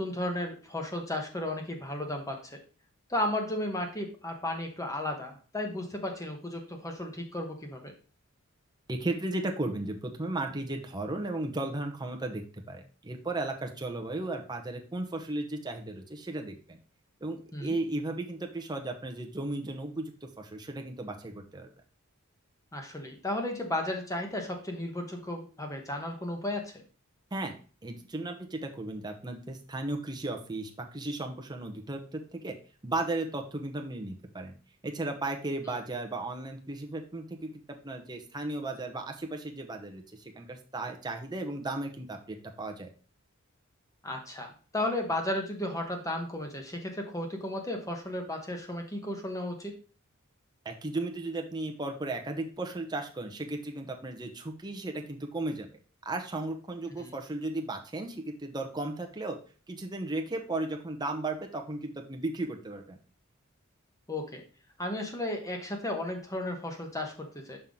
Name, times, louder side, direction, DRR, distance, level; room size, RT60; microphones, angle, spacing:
voice 1, 0.0-2.6 3.1-7.9 17.5-17.7 22.7-26.6 44.0-49.7 57.0-57.1 64.1-64.4 64.8-67.6, left 1 dB, 15° left, 3 dB, 1.1 m, -34 dB
voice 2, 8.9-16.8 17.2-21.7 27.3-27.6 27.8-32.5 32.8-34.5 34.8-42.9 50.6-55.7 56.0-59.4 59.7-63.0, right 2 dB, 20° right, 3 dB, 0.9 m, -35 dB
5.8 x 5.5 x 3.7 m, 0.38 s
head